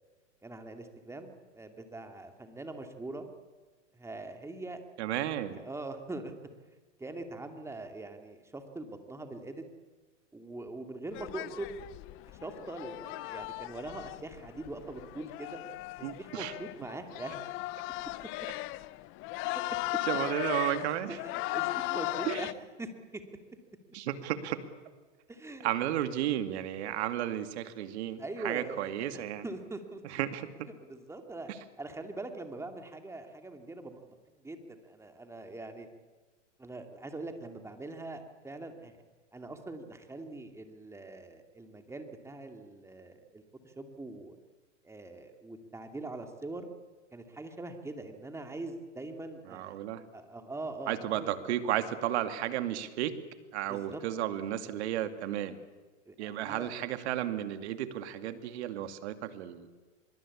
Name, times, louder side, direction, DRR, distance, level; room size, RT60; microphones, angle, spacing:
voice 1, 0.4-3.3 3.9-4.8 5.6-6.3 7.0-9.6 10.3-11.7 12.3-15.6 16.0-17.4 19.3-20.0 21.1-22.5 22.8-23.2 25.3-25.7 28.2-30.0 30.8-31.5 31.8-35.9 36.6-39.0 39.3-44.4 44.8-46.7 47.1-49.8 50.1-51.3 53.7-54.0 56.1-56.7, right 2 dB, 5° right, 6 dB, 2.7 m, -42 dB
voice 2, 5.0-5.6 16.0-16.5 20.0-21.2 22.2-22.4 23.9-24.6 25.6-29.4 30.0-30.7 49.5-50.0 50.9-53.1 53.5-55.6 56.2-59.7, right 12 dB, 60° right, 10 dB, 2.4 m, -33 dB
sound 1, 11.1-22.5, left 19 dB, 35° left, 0.7 m, -37 dB
24.0 x 22.5 x 8.6 m, 1.3 s
hypercardioid pair, 120°, 37 cm